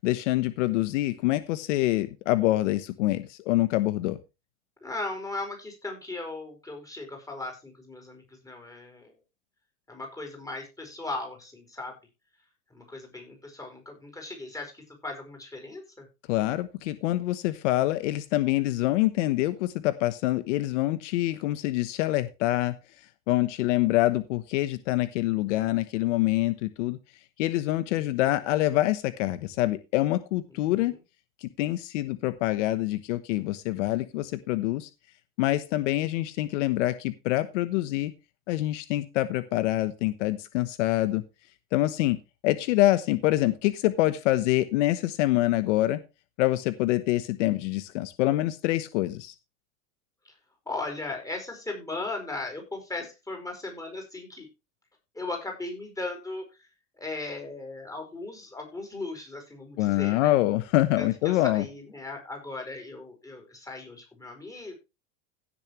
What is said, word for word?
deixando de produzir, como é que você aborda isso com eles? Ou nunca abordou? Não, não é uma questão que eu que eu chego a falar, assim, com os meus amigos não, é é uma coisa mais pessoal, assim, sabe. É uma coisa bem pessoal, nunca nunca cheguei. Você acha que isso faz alguma diferença? Claro, porque quando você fala, eles também eles vão entender o que você está passando e eles vão te, como você disse, te alertar, vão te lembrar do porquê de estar naquele lugar, naquele momento e tudo, e eles vão te ajudar a levar essa carga, sabe. É uma cultura Uhum, que tem sido propagada de que, ok, você vale o que você produz, mas também a gente tem que lembrar que para produzir, a gente tem que estar preparado, tem que estar descansado. Então, assim, é tirar, assim, por exemplo, o que que você pode fazer nessa semana agora, para você poder ter esse tempo de descanso? Pelo menos três coisas. olha, essa semana, eu confesso que foi uma semana, assim, que eu acabei me dando, eh, alguns alguns luxos, assim, vamos dizer, né. Uau! Tanto que Muito eu bom. saí, né, agora eu eu eu saí hoje com meu amigo,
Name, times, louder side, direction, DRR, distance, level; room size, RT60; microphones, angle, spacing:
voice 1, 0.0-4.2 16.3-22.7 23.3-27.0 27.4-30.9 31.4-34.9 35.4-38.1 38.5-41.2 41.7-42.2 42.4-46.0 46.4-49.3 59.8-61.7, left 16 dB, 70° left, 13 dB, 1.2 m, -25 dB
voice 2, 4.8-9.1 9.9-11.9 12.7-16.1 30.7-30.9 50.7-54.5 55.2-56.7 57.0-60.4 61.0-64.7, left 2 dB, 10° left, 2 dB, 5.1 m, -37 dB
16.5 x 7.2 x 3.2 m, 0.27 s
supercardioid pair, 135°, 37 cm